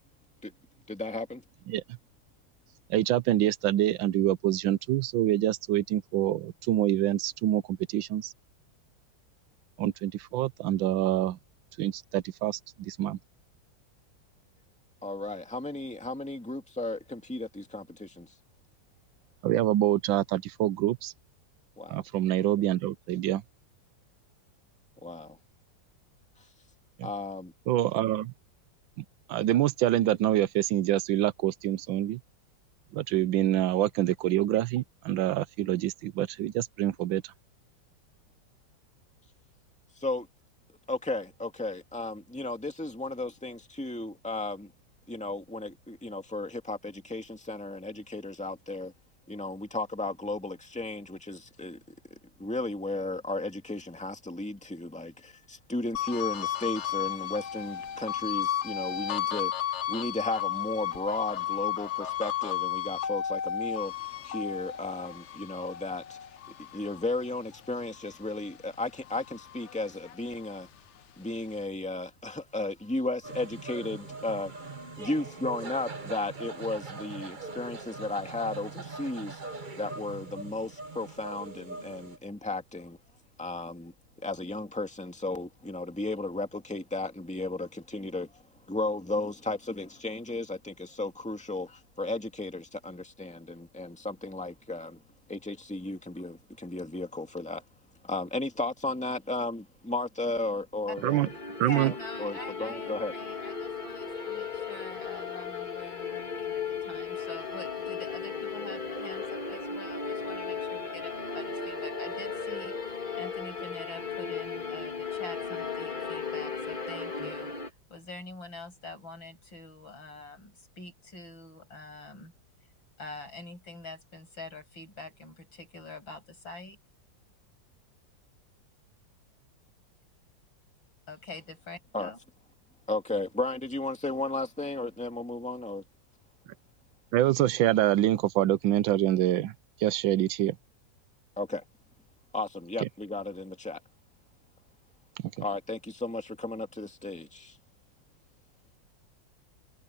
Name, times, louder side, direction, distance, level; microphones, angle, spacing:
voice 1, 0.9-1.4 15.0-18.3 21.8-22.0 25.0-25.4 27.0-27.5 40.0-40.3 40.9-44.7 45.1-48.9 49.3-51.8 52.1-63.9 64.2-66.2 66.7-70.7 71.2-79.4 79.8-83.0 83.4-83.9 84.2-88.3 88.7-95.0 95.3-97.6 98.0-101.3 101.8-103.1 131.9-132.1 132.9-135.8 141.4-141.6 142.3-143.8 145.4-147.6, left 2 dB, 5° left, 2.1 m, -34 dB
voice 2, 2.9-8.3 9.8-11.4 11.8-13.2 19.4-21.1 21.9-23.4 27.7-28.3 29.0-32.2 32.9-37.2 101.0-101.3 101.6-101.9 137.1-139.5 139.8-140.6 142.8-142.9, right 13 dB, 85° right, 1.4 m, -26 dB
sound 1, 55.9-68.6 69.0-70.7, left 10 dB, 60° left, 0.7 m, -34 dB
sound 2, 73.2-82.2, right 3 dB, 30° right, 1.1 m, -41 dB
sound 3, 101.0-117.7, left 5 dB, 25° left, 2.4 m, -36 dB
voice 3, 101.6-112.8 113.1-117.5 117.9-122.3 123.0-126.8 131.1-132.2, left 3 dB, 90° left, 8.5 m, -45 dB
omnidirectional pair, 2.0 m